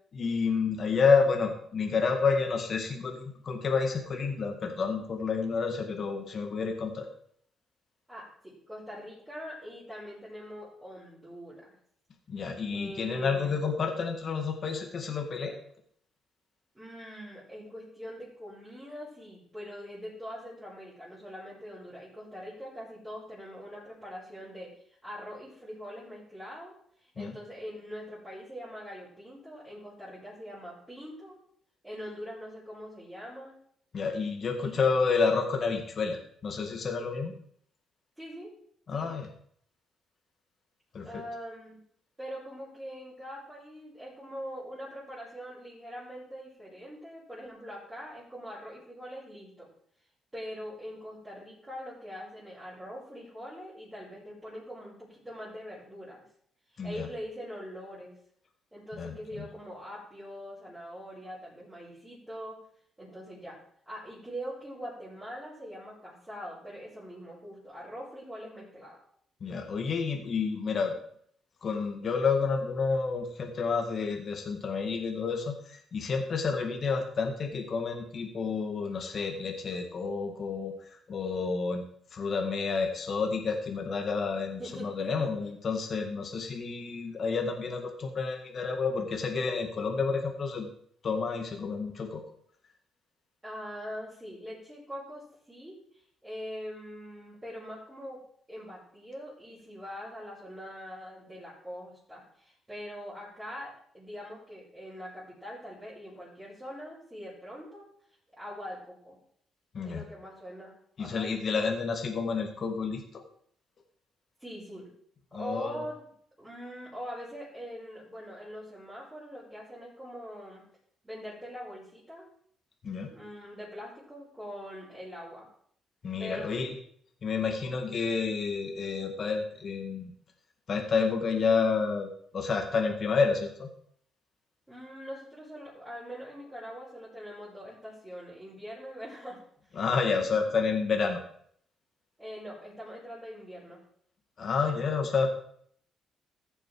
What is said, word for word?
Y allá, bueno, Nicaragua, yo no sé si colin- con qué países colinda, perdón por la ignorancia, pero si me pudierais contar. Ah, sí, Costa Rica y también tenemos Honduras. Ya, ¿y tienen algo que Eh, compartan entre los dos países que se lo peleen? mm, en cuestión de comida, sí, pero es de toda Centroamérica, no solamente de Honduras y Costa Rica, casi todos tenemos una preparación de arroz y frijoles mezclados. ¿Ya? Entonces, en nuestro país se llama gallo pinto, en Costa Rica se llama pinto, en Honduras no sé cómo se llama. Ya, y yo he Y escuchado del arroz con habichuela, no sé si será lo mismo. sí, sí, sí. Ah, ya, perfecto. Am, pero como que en cada país es como una preparación ligeramente diferente. Por ejemplo, acá es como arroz y frijoles, listo. Pero en Costa Rica lo que hacen es arroz, frijoles y tal vez le ponen como un poquito más de verduras. Ellos Ya, le dicen olores. ya Entonces, qué sé yo, entiendo. como apio, zanahoria, tal vez maicito. Entonces ya. Ah, y creo que en Guatemala se llama casado, pero eso mismo, justo, arroz, frijoles mezclados. Ya, oye, y, y mira, con, yo he hablado con algunos gente más de, de Centroamérica y todo eso, y siempre se repite bastante que comen tipo, no sé, leche de coco o frutas media exóticas que en verdad acá en el sur no tenemos. Entonces, no sé si allá también acostumbran en Nicaragua, porque sé que en Colombia, por ejemplo, se toma y se come mucho coco. Ah, sí, leche de coco sí, em, pero más como en batido y si vas a la zona de la costa. Pero acá, digamos que en la capital tal vez y en cualquier zona, sí de pronto, agua de coco. Es Ya. lo que más suena. Y, se, le- Ajá. y te la venden así como en el coco listo. Sí, sí. Ah, O, mm, o a veces, en, bueno, en los semáforos lo que hacen es como venderte la bolsita ya. mm, de plástico con el agua. Mira, Pero sí. oye, y me imagino que para esta época ya, o sea, están en primavera, ¿cierto? Mm, nosotros solo, al menos en Nicaragua, solo tenemos dos estaciones, invierno y verano. Ah, ya, o sea, están en verano. Eh, no, estamos entrando a invierno. Ah, ya, o sea,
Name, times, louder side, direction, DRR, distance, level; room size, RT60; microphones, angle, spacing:
voice 1, 0.1-7.1 12.3-15.6 27.2-27.3 33.9-37.3 38.9-39.3 40.9-41.2 56.8-57.1 59.0-59.4 69.4-70.9 71.6-80.7 81.1-81.8 82.1-90.7 91.0-92.2 109.7-110.0 111.0-113.2 115.3-115.8 122.8-123.1 126.0-126.7 127.2-130.1 130.7-133.7 139.8-141.2 144.4-145.3, left 5 dB, 50° left, 4 dB, 1.9 m, -29 dB
voice 2, 8.1-11.7 12.7-13.6 16.7-24.7 25.0-26.7 27.0-31.4 31.8-33.5 34.6-34.7 35.0-35.2 38.2-38.5 38.9-39.1 41.0-41.8 42.2-49.7 50.3-56.2 56.8-58.2 58.7-62.6 63.0-63.6 63.9-69.0 84.6-85.5 93.4-95.2 95.5-98.2 98.5-107.9 108.4-109.2 109.8-111.7 114.4-114.9 115.3-116.0 116.4-120.6 121.0-122.3 123.1-125.5 126.2-126.7 134.7-139.4 139.7-139.8 140.1-140.2 142.2-143.8, equal, 10° right, -9 dB, 5.9 m, -43 dB
15.0 x 6.8 x 4.8 m, 0.63 s
cardioid pair, 90°, 0 cm